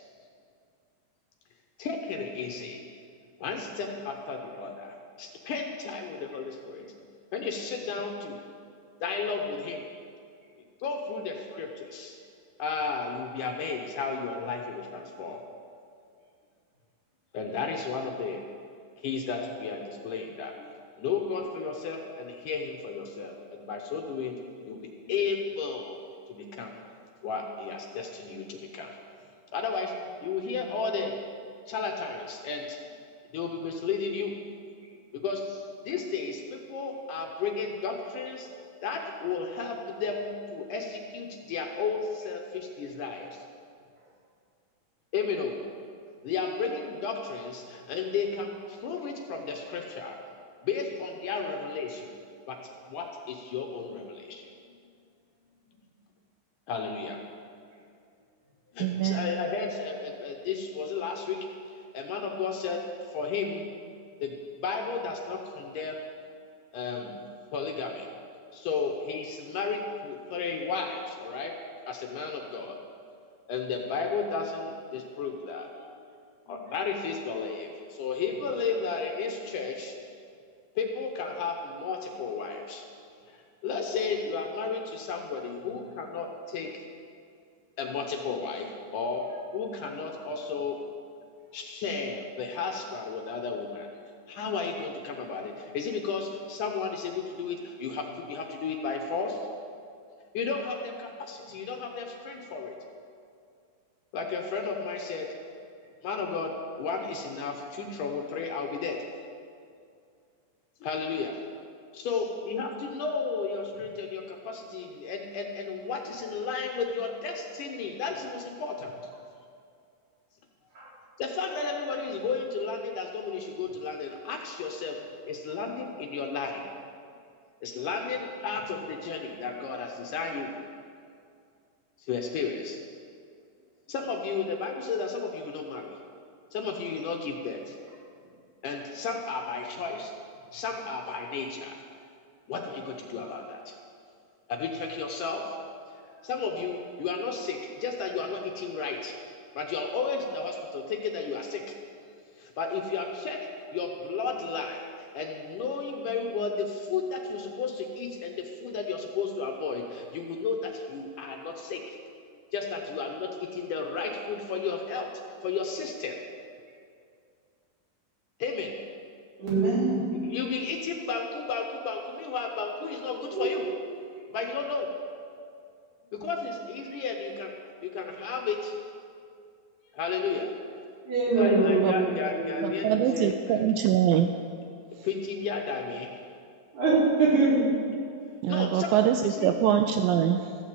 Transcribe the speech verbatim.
Take it easy. One step after the other. Spend time with the Holy Spirit. When you sit down to dialogue with Him, go through the scriptures. Ah, you'll be amazed how your life will transform. And that is one of the keys that we are displaying, that know God for yourself and hear Him for yourself. And by so doing, you'll be able to become what He has destined you to become. Otherwise, you will hear all the charlatans and they will be misleading you. Because these days, people are bringing doctrines that will help them to execute their own selfish desires. Amen. They are bringing doctrines and they can prove it from the scripture based on their revelation. But what is your own revelation? Hallelujah. So I heard uh, uh, this was it last week. A man of God said for him, the Bible does not condemn um, polygamy. So he's married to three wives, all right, as a man of God. And the Bible doesn't disprove that. Or that is his belief. So he believes that in his church, people can have multiple wives. Let's say you are married to somebody who cannot take a multiple wife, or who cannot also share the husband with other women. How are you going to come about it? Is it because someone is able to do it, you have to, you have to do it by force? You don't have the capacity, you don't have the strength for it. Like a friend of mine said, man of God, one is enough, two trouble, three, I'll be dead. Hallelujah. So you have to know your strength and your capacity and, and, and what is in line with your destiny. That's the most important. The fact that everybody is going to London does not mean you should go to London. Ask yourself, is London in your life? Is London part of the journey that God has designed you to experience? Some of you, the Bible says that some of you will not marry. Some of you will not give birth. And some are by choice. Some are by nature. What are you going to do about that? Have you checked yourself? Some of you, you are not sick, just that you are not eating right. But you are always in the hospital thinking that you are sick. But if you have checked your bloodline and knowing very well the food that you're supposed to eat and the food that you're supposed to avoid, you will know that you are not sick. Just that you are not eating the right food for your health, for your system. Amen. Amen. You'll be eating banku, banku, banku. Meanwhile, banku is not good for you. But you don't know. Because it's easy and you can you can have it. Hallelujah. No, this is the punchline.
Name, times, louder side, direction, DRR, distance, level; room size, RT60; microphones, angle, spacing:
voice 1, 1.8-2.9 3.4-6.9 7.3-8.4 9.0-9.9 10.8-12.2 12.6-15.4 17.3-18.4 19.0-26.0 26.3-26.8 27.2-29.0 29.5-29.9 30.2-31.1 31.7-32.9 33.3-34.3 35.1-35.5 35.9-38.5 38.8-43.4 45.1-45.6 46.2-50.2 50.6-52.1 52.5-52.6 52.9-54.5 56.7-57.2 58.7-62.8 63.1-63.6 64.2-66.1 66.7-67.2 67.5-68.1 68.5-71.5 71.9-72.8 73.5-75.9 76.5-79.9 80.8-82.8 83.3-86.8 87.8-89.3 89.5-90.8 91.5-93.9 94.3-99.5 100.3-102.7 104.1-105.3 106.0-109.0 110.8-111.4 111.9-118.9 121.2-125.0 125.3-126.6 127.6-130.6 132.0-132.8 133.9-136.0 136.5-137.8 138.6-140.1 140.5-141.8 142.5-143.8 144.5-145.6 146.2-149.1 149.6-151.7 152.4-153.4 153.7-162.0 162.5-165.1 165.4-166.2 168.4-168.7 170.2-173.6 174.3-174.9 176.1-177.5 177.8-178.8 179.9-180.6 181.3-183.6 185.0-186.1 188.5-189.5, left 5 dB, 75° left, 3 dB, 2.2 m, -33 dB
voice 2, 58.8-59.3 181.8-181.9 182.6-184.3 188.4-190.6, right 10 dB, 80° right, 6 dB, 2.2 m, -24 dB
voice 3, 169.4-170.0 173.3-173.4 181.1-182.7 186.7-187.7, right 3 dB, 55° right, -8 dB, 5.3 m, -23 dB
14.5 x 6.3 x 8.2 m, 2.3 s
omnidirectional pair, 4.1 m